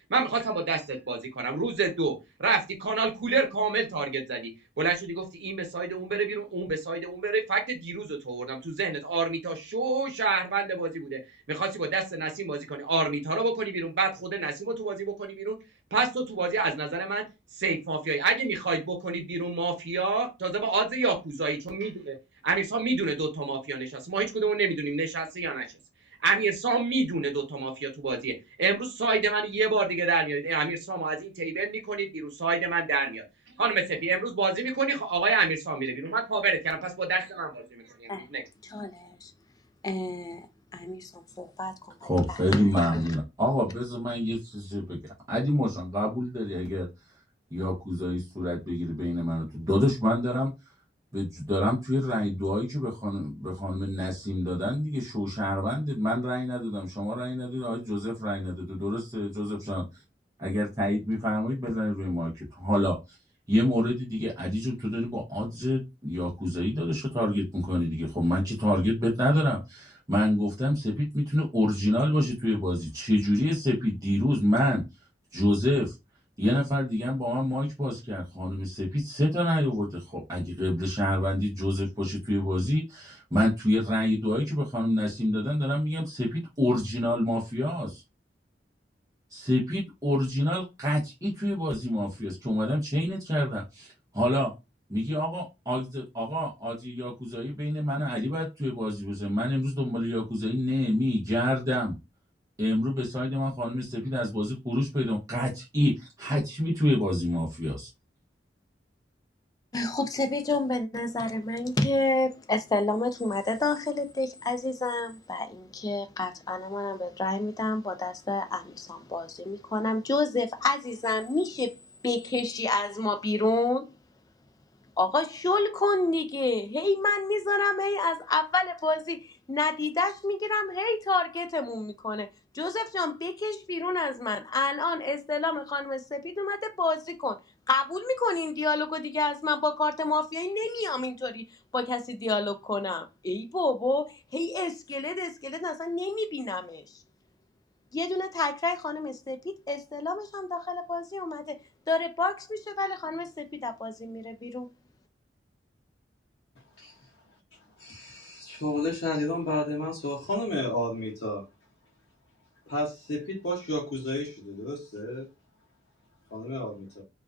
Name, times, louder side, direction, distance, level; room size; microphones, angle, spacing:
voice 1, 0.1-2.1 2.4-4.5 4.8-11.2 11.5-15.6 15.9-17.2 17.6-22.2 22.4-25.6 26.2-33.2 33.6-38.4, right 4 dB, 90° right, 0.7 m, -28 dB
voice 2, 38.7-39.3 39.8-40.5 40.7-43.0 109.7-121.8 122.0-123.9 125.0-129.2 129.5-132.3 132.5-137.4 137.7-141.4 141.7-146.8 147.9-151.5 151.9-154.7, left 3 dB, 20° left, 0.3 m, -29 dB
voice 3, 42.0-46.9 47.5-50.5 51.1-59.8 60.4-63.0 63.5-74.8 75.3-75.9 76.4-88.0 89.3-94.5 94.9-101.9 102.6-107.9, left 1 dB, 20° right, 0.6 m, -27 dB
voice 4, 157.8-161.5 162.7-165.3 166.3-167.0, left 1 dB, 85° left, 0.7 m, -31 dB
2.3 x 2.3 x 2.4 m
head